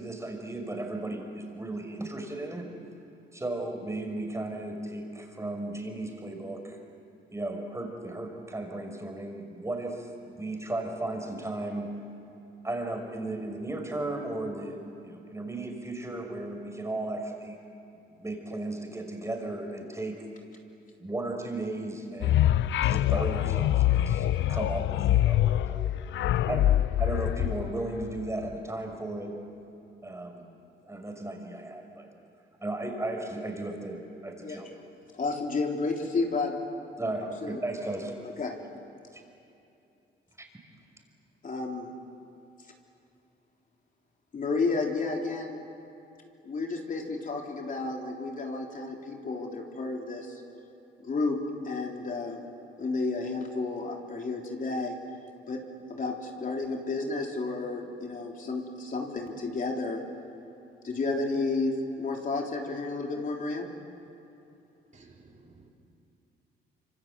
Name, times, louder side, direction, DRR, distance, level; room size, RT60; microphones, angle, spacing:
voice 1, 0.0-2.7 3.3-6.8 7.3-11.9 12.6-17.6 18.0-20.3 21.0-26.0 26.5-29.3 30.0-30.4 30.8-32.1 32.6-34.7 37.0-38.1 40.4-40.5, right 2 dB, 15° right, 3 dB, 5.7 m, -35 dB
sound 1, 22.2-28.4, left 13 dB, 70° left, 0.6 m, -25 dB
voice 2, 35.1-36.6 37.4-37.6 38.4-38.6 41.4-41.9 44.3-45.7 46.4-50.4 51.0-51.4 51.6-52.4 52.8-55.0 55.5-55.6 55.9-60.0 60.8-63.7, left 3 dB, 45° left, 1 dB, 3.6 m, -31 dB
voice 3, 64.9-65.7, right 3 dB, 40° right, 0 dB, 4.0 m, -55 dB
26.5 x 25.5 x 8.2 m, 2.8 s
cardioid pair, 90°, 20 cm